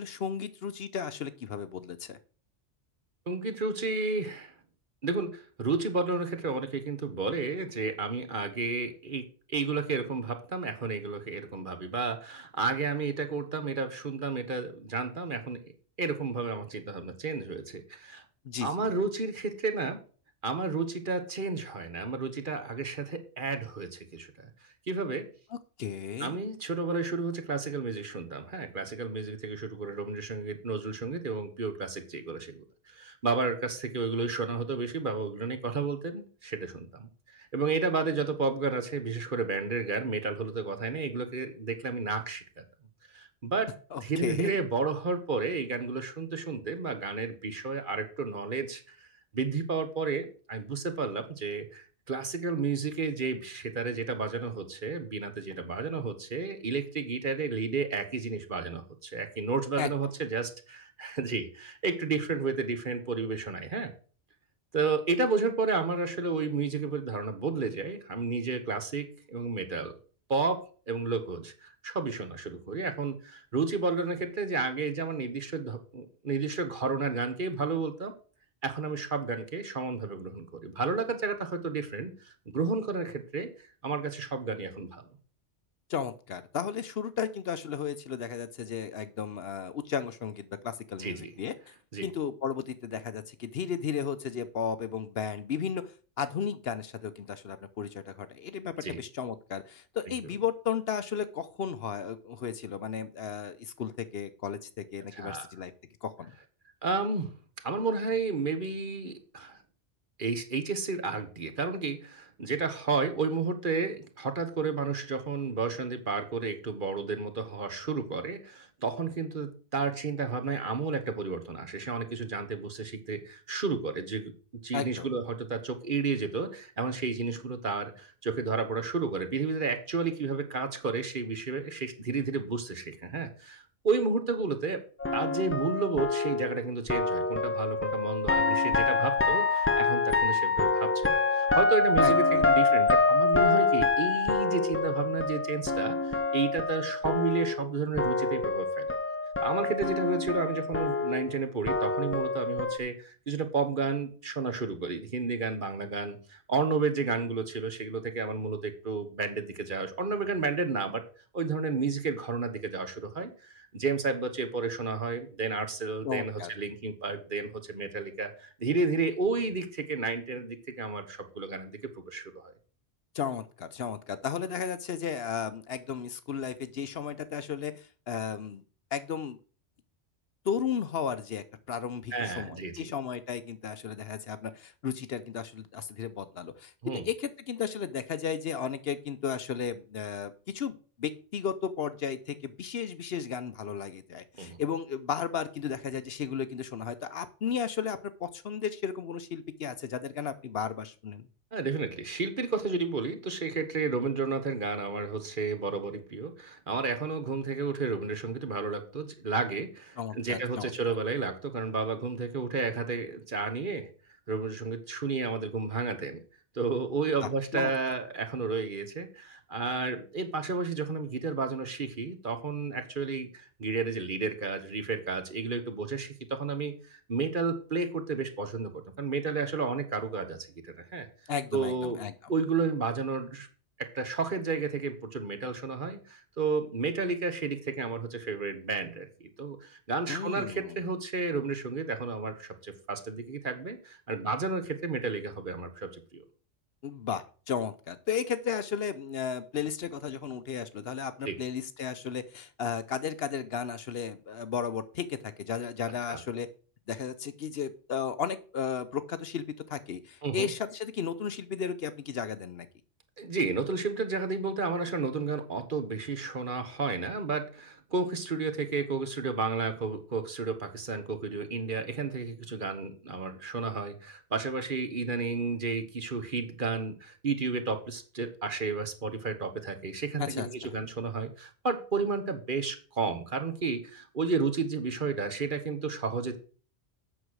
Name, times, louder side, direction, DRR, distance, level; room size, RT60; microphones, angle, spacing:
voice 1, 0.0-2.2 18.4-18.8 25.8-26.4 43.9-44.5 59.8-59.9 85.9-91.5 92.0-95.8 96.2-105.7 106.0-106.3 124.7-125.1 142.0-142.4 166.0-166.5 173.1-178.6 178.9-179.4 180.4-186.7 187.0-201.3 210.0-210.7 217.2-217.7 231.3-232.1 240.1-240.8 246.8-256.5 256.9-262.7 280.2-280.7, left 7 dB, 65° left, 13 dB, 0.9 m, -34 dB
voice 2, 3.3-4.5 5.0-15.6 16.0-18.2 18.6-20.0 20.4-24.5 24.9-25.3 26.2-42.6 43.1-43.7 44.0-49.1 49.3-63.9 64.7-69.9 70.3-78.1 78.6-83.5 83.8-85.0 91.0-91.3 91.9-92.1 98.8-99.0 105.1-105.5 106.8-107.3 107.6-109.6 110.2-124.3 124.6-134.8 135.1-149.0 149.4-161.0 161.3-172.5 182.1-182.9 186.8-187.1 194.4-194.6 201.5-213.9 214.3-216.2 216.5-231.1 231.5-232.0 232.3-233.5 233.8-246.2 251.2-251.4 256.1-256.2 260.2-260.5 263.2-286.4, right 4 dB, 50° right, 8 dB, 1.3 m, -32 dB
Potion seller, 135.0-147.7 148.0-152.8, left 3 dB, 20° left, 0.3 m, -26 dB
8.0 x 6.4 x 6.2 m, 0.40 s
omnidirectional pair, 1.2 m